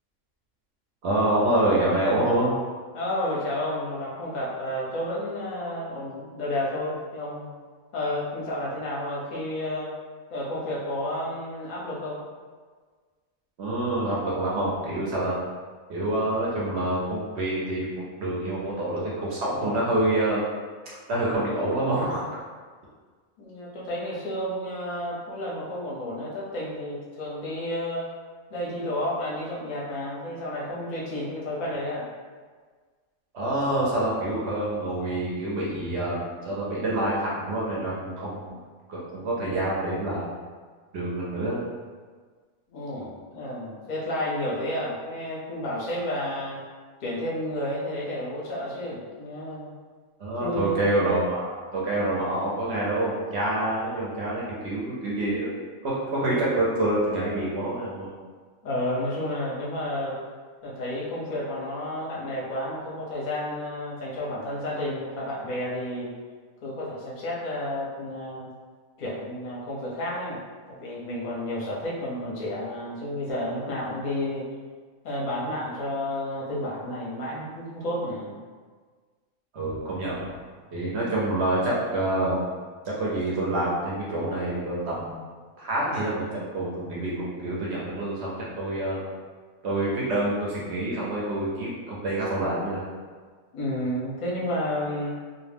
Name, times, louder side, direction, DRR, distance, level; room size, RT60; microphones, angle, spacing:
voice 1, 1.0-2.5 13.6-15.4 15.9-20.4 21.1-22.2 33.3-38.6 38.9-40.3 40.9-41.6 50.2-55.5 55.8-58.1 79.5-80.4 80.7-82.4 82.8-85.2 85.6-89.0 89.6-92.8, right 1 dB, 60° right, -6 dB, 0.7 m, -27 dB
voice 2, 2.9-7.5 7.9-9.9 10.3-12.2 23.4-28.1 28.5-32.1 42.7-46.6 47.0-49.7 50.4-50.8 58.6-60.2 60.6-66.1 66.6-68.5 69.0-70.4 70.7-74.5 75.0-78.4 93.5-95.1, left 1 dB, 45° left, -5 dB, 0.6 m, -31 dB
2.5 x 2.1 x 3.3 m, 1.5 s
omnidirectional pair, 1.5 m